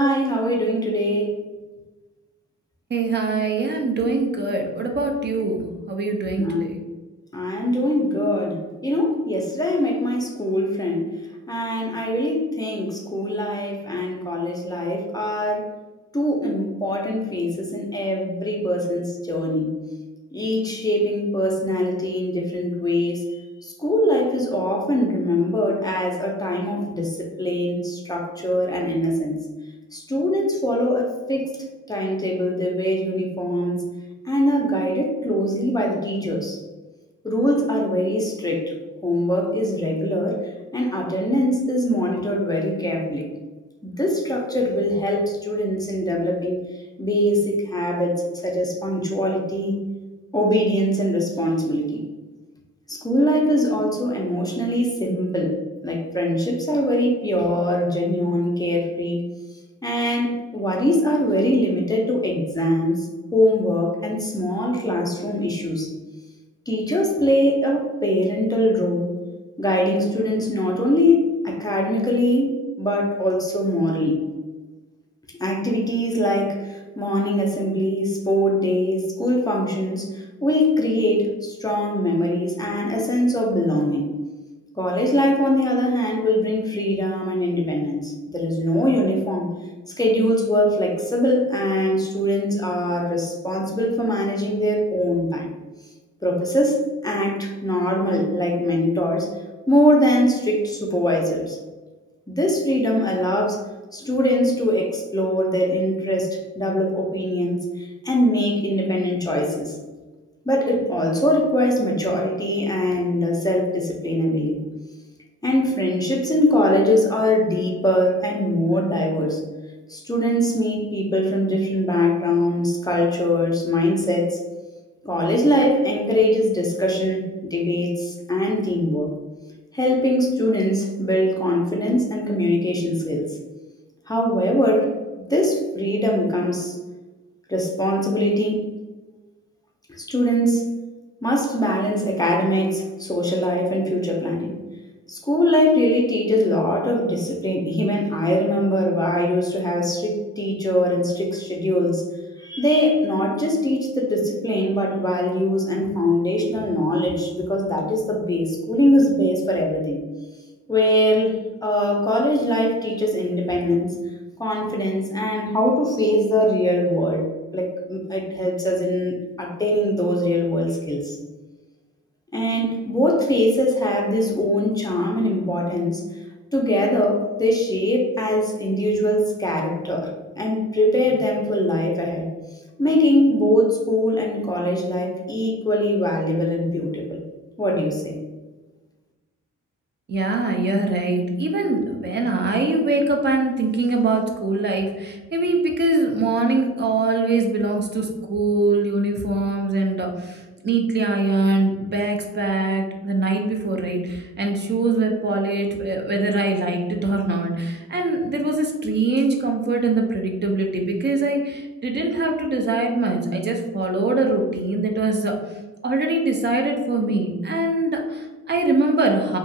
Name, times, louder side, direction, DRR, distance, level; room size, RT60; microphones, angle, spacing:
voice 1, 0.0-1.4 6.4-6.6 7.3-11.1 11.5-15.6 16.1-19.8 20.3-29.5 29.9-31.6 31.9-33.8 34.2-36.6 37.2-38.7 39.0-43.3 43.8-46.6 47.0-49.8 50.3-52.0 52.9-59.2 59.8-63.1 63.3-65.9 66.7-69.1 69.6-74.2 75.4-84.1 84.8-89.5 90.0-95.5 96.2-99.3 99.7-101.6 102.3-109.7 110.5-114.6 115.4-119.4 119.9-124.4 125.0-129.1 129.7-133.4 134.1-135.0 135.3-136.8 137.5-138.7 139.9-140.7 141.2-144.6 145.1-152.0 152.4-160.0 160.7-163.9 164.4-167.3 167.5-171.2 172.3-176.0 176.5-180.1 180.4-182.3 182.8-187.2 187.6-188.2, left 1 dB, 15° left, -1 dB, 0.5 m, -22 dB
voice 2, 2.9-6.8 190.1-215.4 215.8-219.4, right 2 dB, 35° right, 3 dB, 0.5 m, -22 dB
2.8 x 2.4 x 2.6 m, 1.2 s
wide cardioid pair, 105°, 30 cm